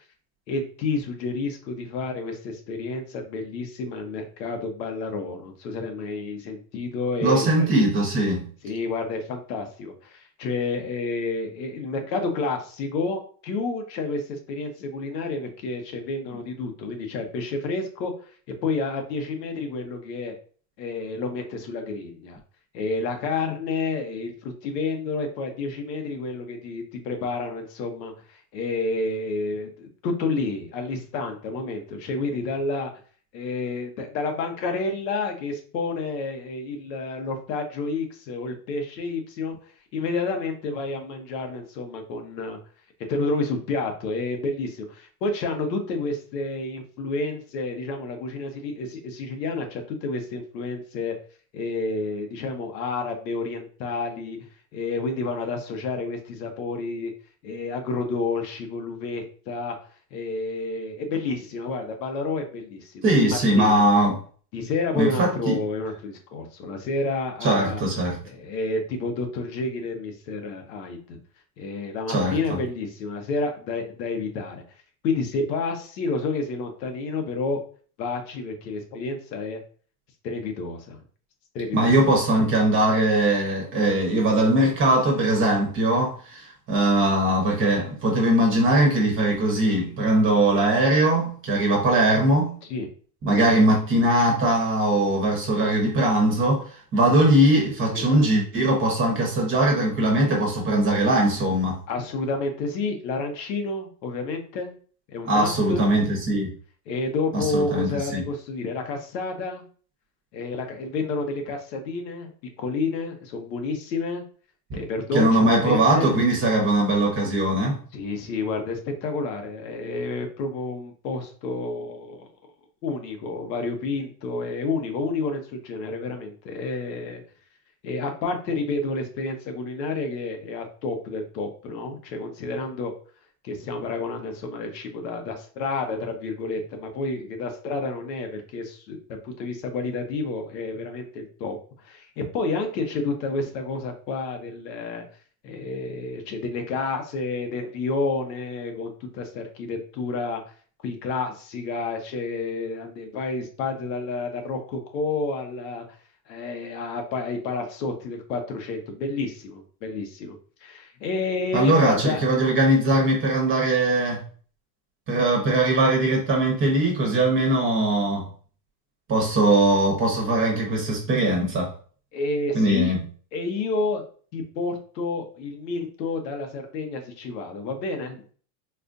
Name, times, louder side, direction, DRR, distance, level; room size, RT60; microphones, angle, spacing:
voice 1, 0.5-7.7 8.6-18.3 18.6-20.3 20.8-22.4 22.7-32.9 33.3-39.5 39.9-42.6 43.1-51.1 51.5-54.4 54.7-57.1 57.4-59.8 60.1-63.9 64.5-67.8 68.2-71.2 71.6-74.6 75.0-77.6 78.0-79.6 80.2-81.0 81.5-82.0 92.7-92.9 93.3-93.5 97.9-98.3 101.9-104.7 105.1-105.9 106.9-109.6 110.3-112.3 112.6-114.2 114.7-116.2 117.9-122.3 122.8-127.2 127.8-132.9 133.4-139.0 139.2-141.6 141.8-145.0 145.4-150.4 150.8-155.8 156.3-162.4 172.1-173.0 173.3-174.0 174.3-178.2, left 3 dB, 85° left, 4 dB, 1.1 m, -30 dB
voice 2, 7.2-8.5 63.0-64.2 64.9-65.6 67.4-68.2 72.1-72.6 81.7-92.6 93.2-96.6 96.9-101.8 105.2-106.5 107.3-108.2 114.7-114.8 115.1-117.8 161.5-164.2 165.1-168.3 169.1-171.7 172.5-173.0, right 1 dB, 25° right, 0 dB, 1.0 m, -21 dB
4.2 x 2.4 x 2.6 m, 0.43 s
supercardioid pair, 145°, 48 cm